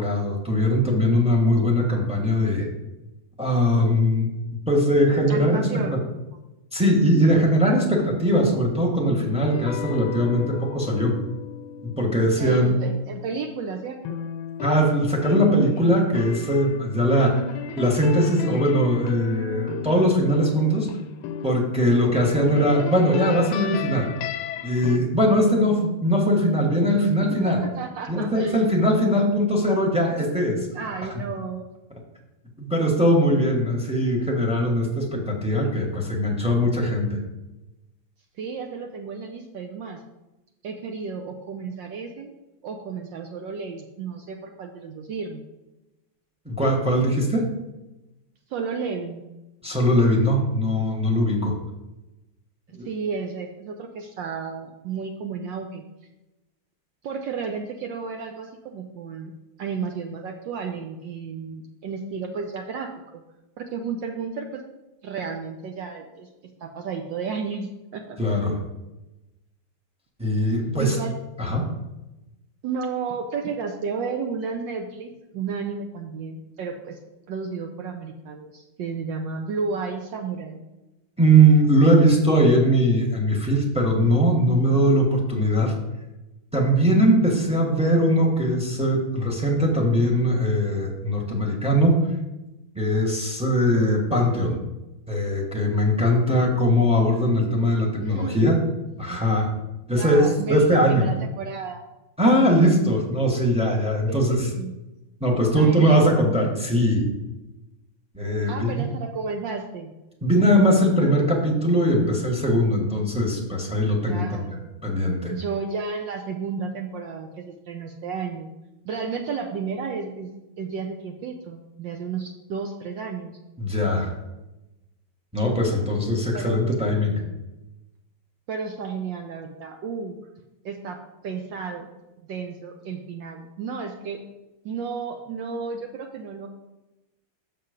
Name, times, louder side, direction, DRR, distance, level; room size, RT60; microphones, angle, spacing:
voice 1, 0.0-2.7 3.4-4.3 4.7-5.7 6.7-11.1 11.8-12.7 14.6-17.4 17.8-20.9 21.4-24.1 24.6-27.6 28.1-30.7 32.6-37.2 46.4-47.4 49.6-51.6 52.7-52.9 68.2-68.5 70.2-71.0 71.4-71.6 81.2-85.7 86.5-92.0 92.7-94.6 95.1-98.6 99.0-99.5 99.9-101.1 102.2-104.5 105.2-107.1 108.1-108.8 110.2-114.4 114.8-115.3 123.6-124.1 125.3-127.2, equal, 5° right, -1 dB, 0.8 m, -20 dB
voice 2, 5.3-6.0 12.4-14.3 26.9-28.7 30.7-31.7 35.6-35.8 38.4-40.0 40.6-42.3 42.6-45.4 48.5-49.2 52.7-55.8 57.0-63.2 63.6-64.6 65.0-66.3 66.6-68.4 70.8-71.2 72.6-77.0 77.3-80.6 98.0-98.6 99.1-99.3 99.9-101.8 102.2-102.7 104.1-104.8 105.5-106.1 108.5-109.9 114.1-114.7 115.3-118.5 118.8-123.4 126.3-126.7 128.5-130.2 130.6-131.0 131.2-131.9 132.2-134.2 134.6-136.5, right 5 dB, 70° right, 4 dB, 1.2 m, -32 dB
sound 1, 9.2-13.6 14.0-21.8 22.2-25.0, left 9 dB, 80° left, 1.4 m, -34 dB
6.8 x 5.7 x 5.0 m, 1.0 s
omnidirectional pair, 2.3 m